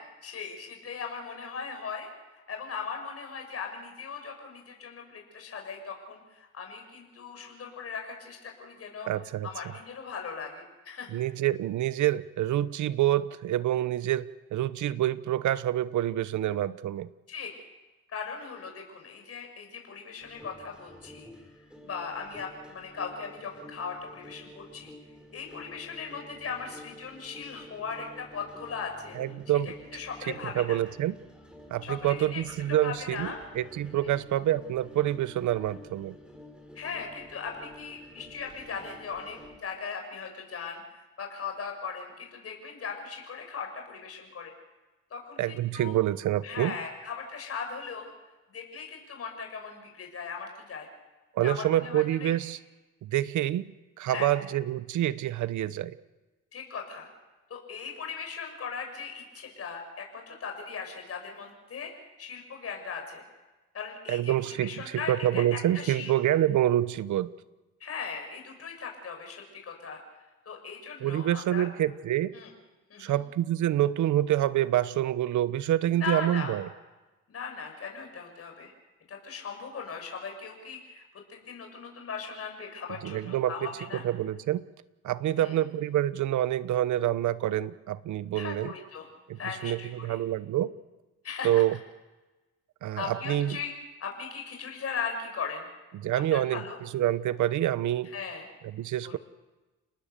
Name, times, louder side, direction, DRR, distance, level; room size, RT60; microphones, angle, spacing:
voice 1, 0.0-9.1 9.4-11.1 17.3-17.5 18.1-21.3 21.8-24.9 25.3-29.2 29.9-30.8 31.8-32.4 32.8-33.4 34.0-34.1 36.7-44.5 45.1-46.0 46.4-48.1 48.5-50.9 51.4-52.3 54.1-54.3 56.5-57.1 57.5-61.9 62.2-63.2 63.7-64.2 64.6-66.1 67.8-70.0 70.5-71.7 72.3-72.5 72.9-73.2 76.0-76.5 77.3-78.7 79.1-81.0 81.3-84.0 85.4-85.6 88.3-89.1 89.4-90.2 91.2-91.5 93.0-93.7 94.0-95.7 96.3-96.8 98.1-98.4 99.0-99.2, left 5 dB, 50° left, 2 dB, 6.1 m, -38 dB
voice 2, 9.1-9.5 11.1-17.1 29.1-29.7 30.3-31.2 31.7-36.2 45.4-46.8 51.3-52.6 53.0-53.7 54.0-56.0 64.1-67.3 71.0-72.3 73.0-76.7 83.0-83.5 84.0-84.7 85.0-88.7 89.3-90.7 91.4-91.7 92.8-93.6 95.9-98.1 98.7-99.2, right 13 dB, 75° right, 16 dB, 1.0 m, -27 dB
sound 1, 20.2-39.6, left 1 dB, 5° right, 5.3 m, -50 dB
29.5 x 19.5 x 6.8 m, 1.1 s
cardioid pair, 90°, 30 cm